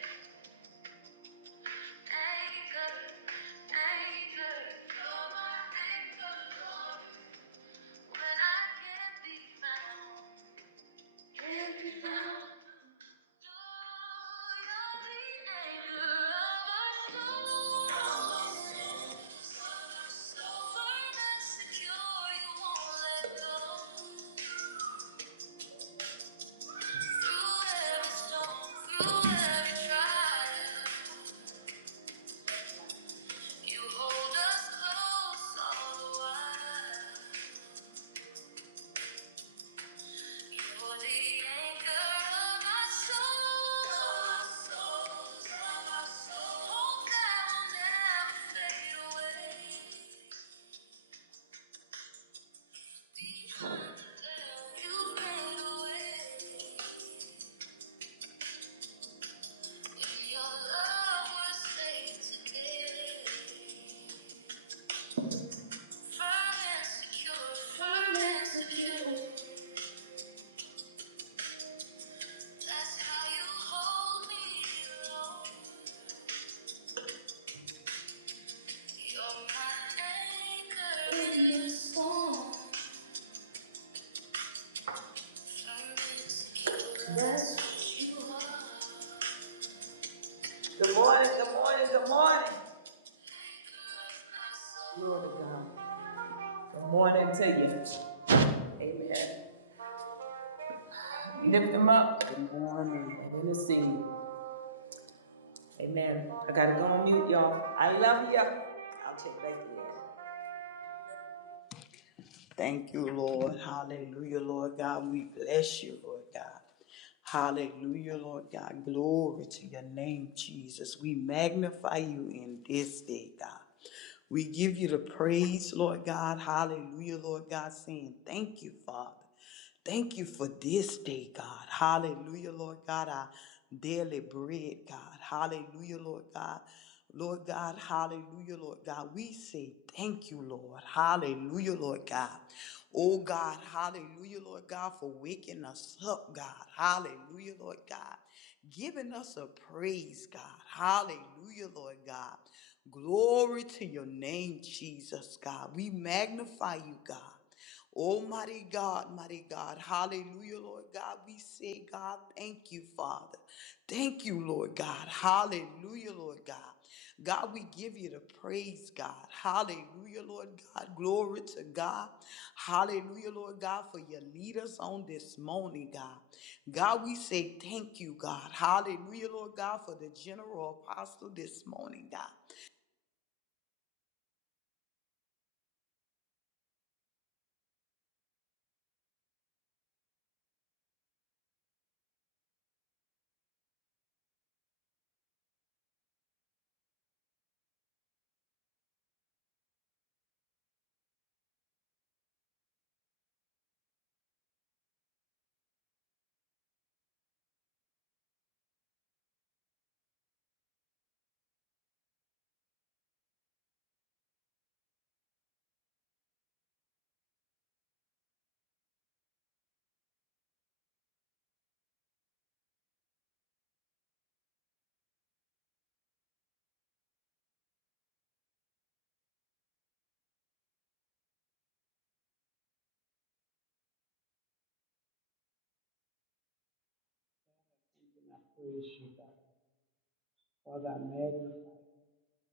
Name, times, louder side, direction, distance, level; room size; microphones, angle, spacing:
voice 1, 0.0-13.1 13.4-51.2 51.5-51.6 51.9-52.4 52.7-111.6, right 5 dB, 65° right, 1.3 m, -35 dB
voice 2, 102.4-103.2 111.7-111.8 112.3-116.6 116.9-129.1 129.4-136.8 137.1-182.7, left 11 dB, 35° left, 0.6 m, -37 dB
voice 3, 238.2-239.3 240.7-241.5, right 1 dB, 10° right, 1.5 m, -41 dB
20.0 x 7.4 x 3.2 m
figure-of-eight pair, 90°, 0 cm